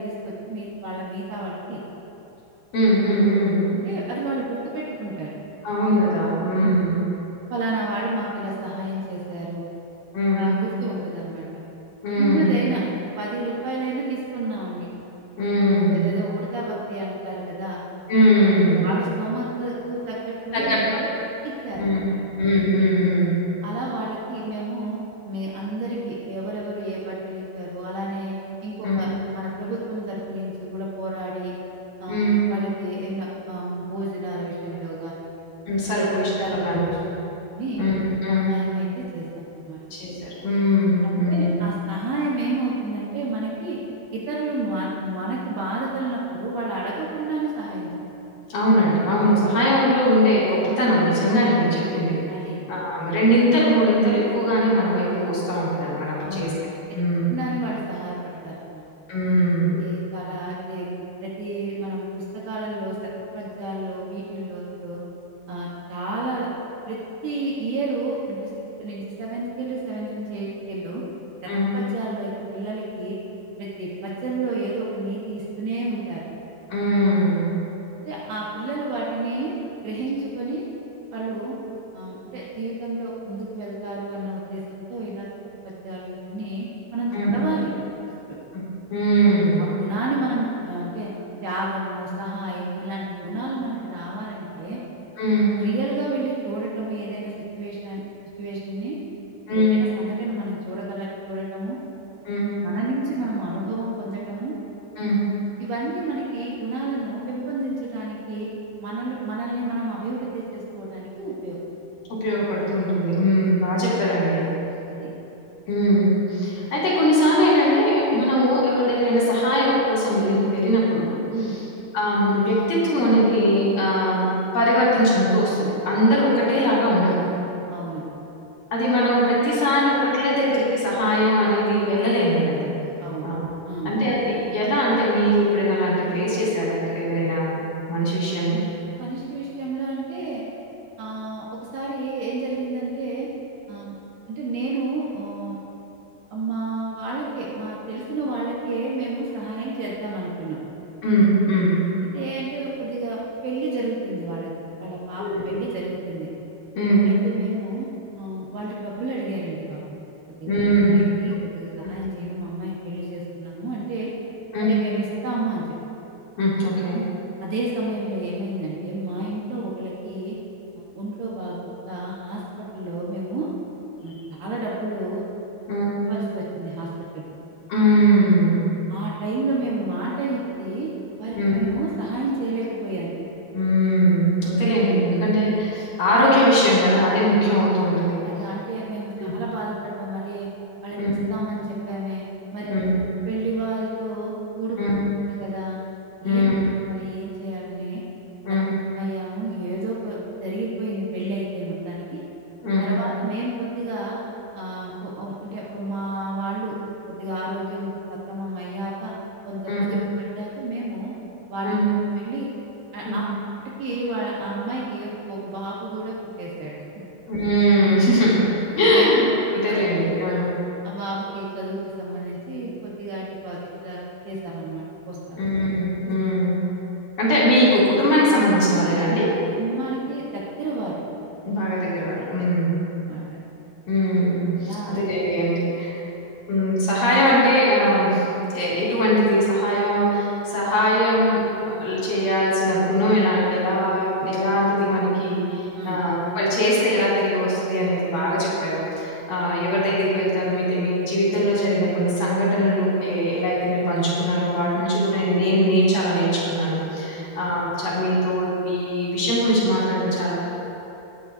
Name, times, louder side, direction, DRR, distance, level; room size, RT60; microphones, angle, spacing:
voice 1, 0.0-1.8 3.8-5.3 6.6-7.0 7.5-9.7 10.3-11.4 12.2-12.8 13.2-14.9 15.9-17.8 18.8-21.1 21.4-21.8 22.1-22.2 23.6-25.0 25.3-28.3 28.6-31.5 32.0-35.3 35.9-36.1 36.4-37.3 37.6-37.9 38.5-39.8 41.1-43.8 44.1-47.9 52.3-52.6 56.2-56.5 57.3-58.8 59.6-60.9 61.2-63.0 63.3-65.0 65.5-66.5 66.9-68.5 68.8-71.0 71.7-73.2 73.6-76.2 78.1-79.5 79.8-80.6 81.1-81.5 81.9-85.3 85.6-86.7 86.9-87.7 89.6-91.1 91.4-94.8 95.6-98.0 98.4-99.0 99.5-101.8 102.6-104.5 105.6-108.5 108.8-111.6 114.9-115.1 121.3-121.6 127.7-128.0 133.0-133.3 133.6-133.9 139.0-140.4 141.0-143.3 143.7-144.0 144.3-145.6 146.3-150.6 152.1-154.5 154.8-156.3 157.0-157.9 158.2-159.8 160.3-160.5 160.9-164.1 164.6-165.6 167.4-170.4 170.7-172.4 172.7-173.5 174.0-175.2 176.1-177.2 178.9-180.9 181.2-183.1 185.2-185.3 188.2-190.5 190.8-191.0 191.3-192.2 192.5-192.8 193.3-194.8 195.3-195.8 196.2-196.5 196.9-198.0 198.6-202.2 202.8-204.2 204.5-206.7 207.1-209.1 209.5-210.0 210.4-211.1 211.5-211.9 212.2-212.5 212.9-213.2 213.8-216.8 218.9-219.1 219.7-219.9 220.8-225.4 229.5-231.0 233.1-233.2 234.7-235.0 245.7-246.0 257.2-257.3, right 2 dB, 70° right, -5 dB, 2.8 m, -30 dB
voice 2, 2.7-3.6 5.6-6.9 10.1-10.5 12.0-12.6 15.4-16.0 18.1-18.9 20.5-21.0 21.8-22.0 22.4-23.3 28.8-29.0 32.1-32.4 35.7-36.8 37.8-38.5 40.0-41.5 48.5-52.1 52.7-56.5 56.9-57.3 59.1-59.8 71.5-71.7 76.7-77.5 87.1-87.3 88.5-88.6 88.9-89.7 95.2-95.5 99.5-99.8 102.3-102.5 105.0-105.2 112.2-114.5 115.7-121.2 121.9-127.2 128.7-132.7 133.2-133.4 133.9-137.5 137.9-138.6 151.0-151.7 155.2-155.4 156.8-157.1 160.5-161.0 164.5-164.7 166.4-167.0 175.7-175.9 177.7-178.7 181.4-181.6 183.5-188.2 189.2-189.3 191.0-191.1 192.7-192.9 194.8-195.0 196.2-196.6 198.4-198.7 202.6-202.9 209.7-209.8 211.6-211.8 213.0-213.2 217.3-218.5 218.8-220.5 225.4-226.6 227.2-229.3 231.4-232.8 233.9-235.9 236.5-260.3, equal, 50° left, -8 dB, 3.7 m, -20 dB
18.5 x 11.0 x 2.7 m, 3.0 s
omnidirectional pair, 5.4 m